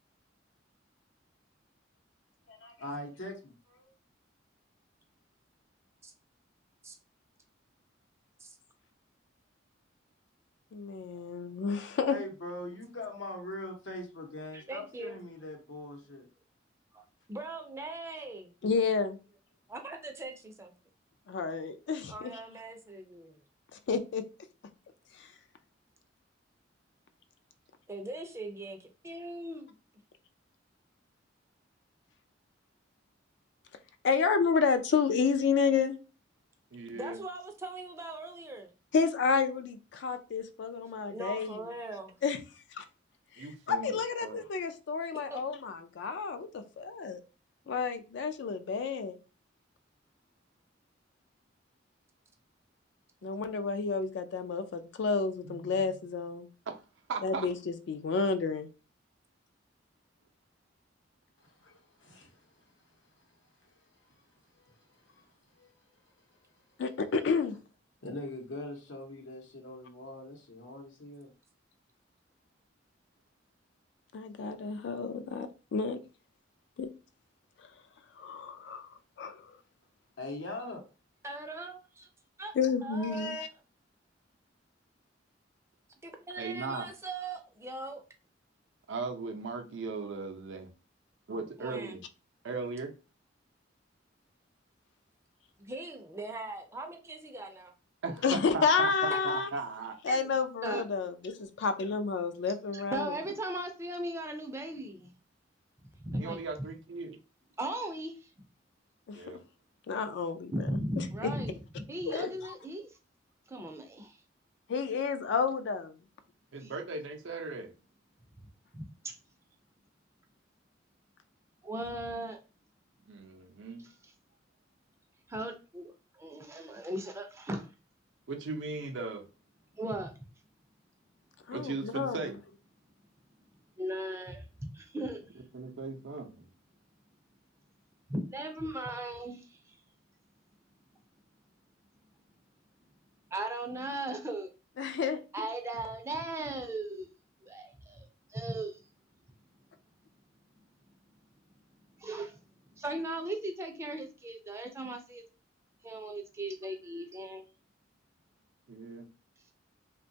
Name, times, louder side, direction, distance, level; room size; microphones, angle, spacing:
voice 1, 2.5-3.9 12.1-16.3 61.4-62.6 62.9-63.4 64.0-64.2 64.5-66.0 66.3-66.6 68.0-71.3 80.2-80.8, left 1 dB, 85° left, 0.8 m, -43 dB
voice 2, 10.7-12.2 18.6-19.2 21.3-22.3 23.7-24.2 25.2-25.3 34.0-35.9 38.9-41.7 42.2-42.4 42.7-42.8 43.4-47.2 47.7-49.2 53.2-56.5 57.2-58.7 66.8-67.6 74.1-76.0 76.8-76.9 78.2-79.6 82.5-83.5 98.2-99.5 100.0-103.1 109.1-109.4 109.9-110.7 111.0-111.3 112.1-112.3 114.7-115.9 131.5-132.2 144.8-145.2, left 5 dB, 65° left, 0.3 m, -30 dB
voice 3, 14.5-15.2 16.9-17.0 17.3-18.5 19.7-20.7 22.1-23.4 27.9-29.8 36.9-38.7 41.1-42.1 45.3-45.4 81.2-82.1 82.4-82.5 82.8-83.5 86.0-88.0 91.6-92.0 95.6-97.7 99.1-99.2 100.1-100.3 100.6-100.8 102.7-105.1 105.8-106.4 107.6-108.3 110.5-111.6 111.9-112.9 113.5-114.2 116.6-116.7 118.7-119.2 121.6-122.4 125.3-127.7 129.7-130.1 133.8-134.5 134.7-135.2 138.1-139.8 143.3-144.5 145.3-147.1 147.4-148.8 152.0-155.2 155.8-157.4, right 1 dB, 15° right, 0.4 m, -38 dB
voice 4, 36.7-37.2 43.4-44.4 55.4-55.8 56.7-56.8 57.1-57.5 86.4-86.9 88.9-90.7 91.3-92.0 92.4-92.9 98.0-100.0 106.2-107.2 109.1-109.4 116.5-117.7 123.1-123.8 128.3-129.3 131.5-132.4 135.5-136.5 158.7-159.1, right 4 dB, 80° right, 0.5 m, -38 dB
2.9 x 2.2 x 2.6 m
head